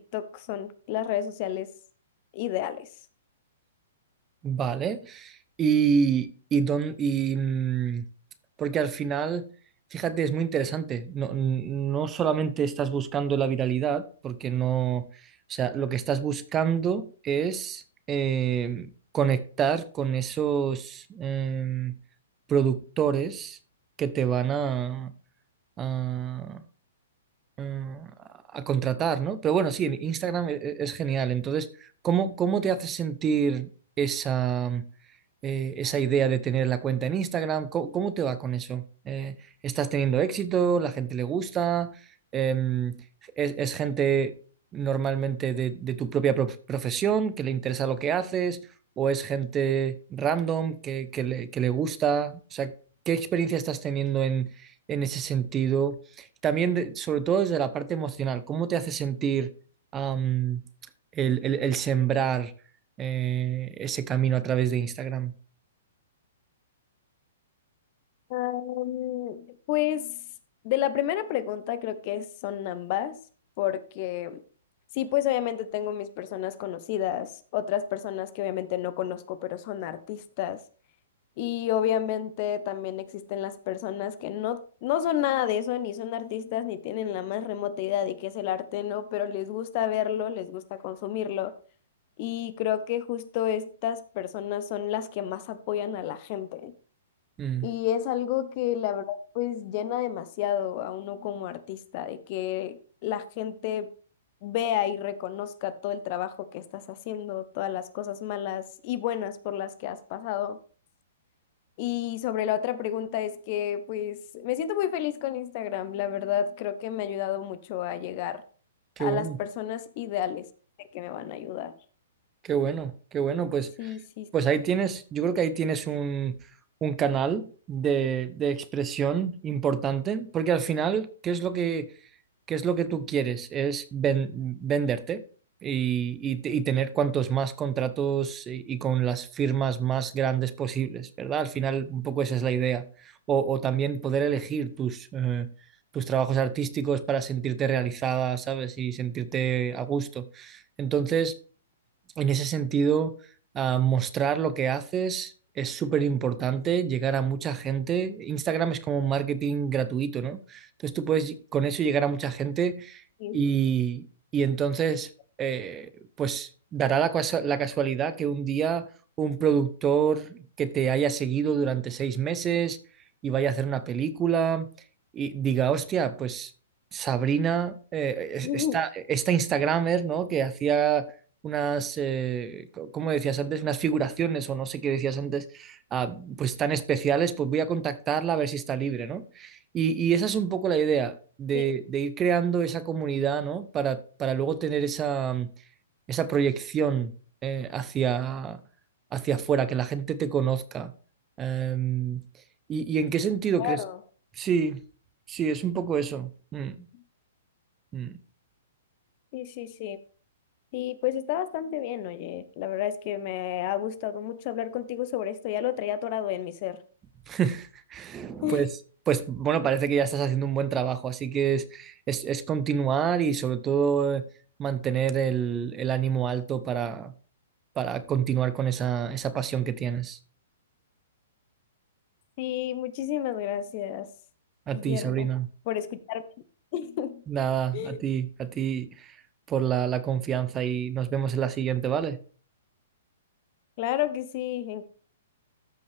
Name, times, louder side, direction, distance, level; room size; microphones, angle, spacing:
voice 1, 0.1-1.7 2.3-2.9 68.3-70.2 70.6-73.2 73.6-74.4 74.9-80.6 81.4-91.5 92.2-96.7 97.6-103.9 104.4-110.6 111.8-118.4 119.0-120.4 120.9-121.7 123.8-124.3 163.2-163.4 178.4-178.8 191.5-191.7 203.6-204.0 209.3-210.0 210.7-216.8 218.4-218.6 232.4-234.1 234.7-235.3 235.7-236.2 236.7-237.2 237.7-238.0 243.8-244.8, left 11 dB, 45° left, 0.9 m, -30 dB
voice 2, 4.4-8.1 8.6-9.5 9.9-15.1 15.5-17.8 18.1-18.9 19.1-21.9 22.5-23.6 24.0-25.1 25.8-26.6 27.6-28.1 28.5-33.7 34.0-34.8 35.4-39.4 39.6-42.0 42.3-43.0 43.4-44.3 44.7-48.6 49.0-52.7 53.1-59.5 59.9-60.6 61.1-62.5 63.0-65.3 97.4-97.7 119.0-119.4 122.4-123.9 124.3-126.3 126.8-131.9 132.5-135.2 135.6-145.5 145.9-151.4 152.2-153.1 153.5-163.0 163.3-164.1 164.3-165.1 165.4-165.9 166.2-168.9 169.2-172.8 173.2-174.7 175.1-176.5 176.9-181.1 181.4-195.5 196.1-197.1 197.4-198.6 199.1-200.9 201.4-202.2 202.7-203.8 204.4-204.8 205.3-206.8 207.9-208.2 217.3-218.7 219.1-224.3 224.6-227.1 227.8-230.2 234.7-235.5 237.3-239.2 239.5-242.2, right 8 dB, 20° right, 0.8 m, -27 dB
13.5 x 5.3 x 3.4 m
hypercardioid pair, 120°, 0 cm